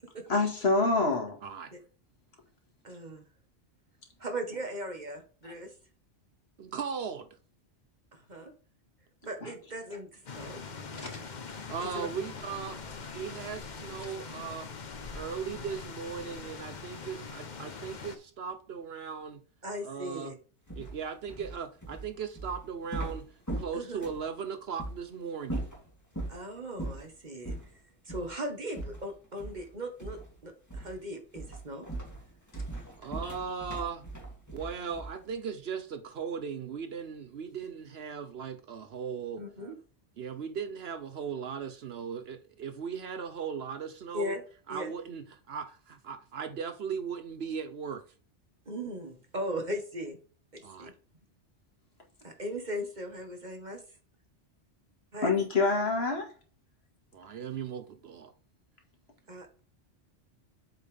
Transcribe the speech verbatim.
I saw. Odd. Uh, how about your area, Bruce? Cold. Uh-huh. But it doesn't snow. Uh, we, uh, it has snow, uh, early this morning, and I think it, I, I think it stopped around. I see. Uh, yeah, I think it, uh, I think it stopped around close to eleven o'clock this morning. Oh, I see. So how deep? Only not, not not how deep is the snow? Uh, well, I think it's just a coating. We didn't we didn't have like a whole. Mm-hmm. Yeah, we didn't have a whole lot of snow. If we had a whole lot of snow, yeah, I yeah. wouldn't. I, I I definitely wouldn't be at work. Mm. Oh, I see. I see. エミ先生、おはようございます。こんにちは。あやみもこと。あ。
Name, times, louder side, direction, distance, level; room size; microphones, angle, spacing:
voice 1, 0.3-1.4 9.4-9.5 11.0-11.1 33.2-33.3 55.2-56.3, left 3 dB, 60° left, 2.2 m, -26 dB
voice 2, 1.4-1.7 6.6-7.3 11.7-12.8 13.1-14.7 15.1-19.4 19.8-20.3 20.8-23.3 23.5-25.7 33.0-34.0 34.5-39.4 40.2-44.4 44.7-48.0 50.6-50.9 57.1-58.3, right 6 dB, 65° right, 1.0 m, -38 dB
voice 3, 2.8-3.2 4.2-5.7 8.1-8.5 9.2-10.1 10.3-10.6 11.8-12.1 13.4-13.5 19.6-20.3 23.7-24.1 26.3-27.5 28.0-31.9 39.4-39.8 44.1-44.4 44.7-44.9 48.7-50.2 50.5-50.9 52.2-53.8 55.1-55.3 59.3-59.6, equal, 40° right, 1.6 m, -38 dB
sound 1, 10.3-18.2, left 5 dB, 45° left, 1.0 m, -42 dB
sound 2, 20.7-24.3 24.8-25.0 25.4-26.4 26.8-27.1 27.4-27.7 28.1-28.3 28.7-29.7 30.0-30.4 30.7-31.0 31.3-35.3, right 2 dB, 15° left, 2.7 m, -39 dB
7.5 x 5.5 x 3.4 m
omnidirectional pair, 1.2 m